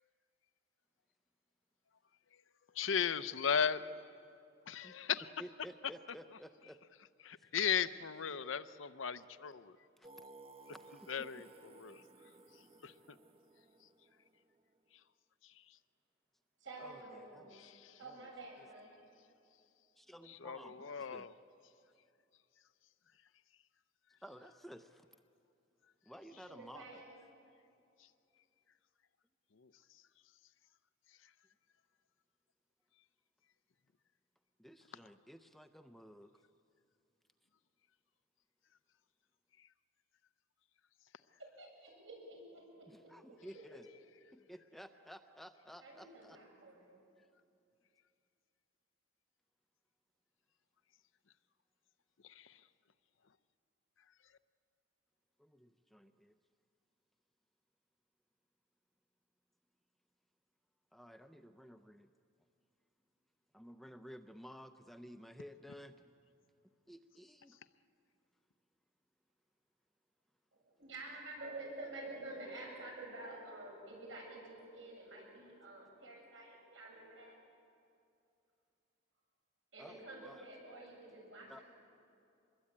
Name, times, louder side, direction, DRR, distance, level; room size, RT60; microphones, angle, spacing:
voice 1, 2.7-3.9 4.7-5.3 7.2-9.8 11.1-12.0 12.8-13.2 15.4-15.8 17.5-18.0 20.3-21.3 29.6-29.7 52.2-52.6, left 7 dB, 85° left, 13 dB, 0.7 m, -37 dB
voice 2, 5.4-6.8 7.4-7.5 10.0-10.1 10.8-11.4 16.8-17.7 18.0-18.1 20.0-21.3 24.2-25.1 26.1-27.0 34.6-36.3 42.9-43.9 44.3-46.4 55.4-56.3 60.9-62.1 63.5-66.1 66.9-67.6 79.8-80.5 81.5-81.6, equal, ahead, 8 dB, 0.6 m, -54 dB
Singing, 10.0-14.8, right 2 dB, 30° right, 1.1 m, -58 dB
voice 3, 16.6-17.6 18.0-18.9 26.5-27.1 41.6-43.1 43.5-43.7 45.8-47.0 70.8-77.4 79.7-81.6, right 2 dB, 75° right, 0 dB, 7.8 m, -49 dB
24.5 x 21.5 x 8.7 m, 2.5 s
head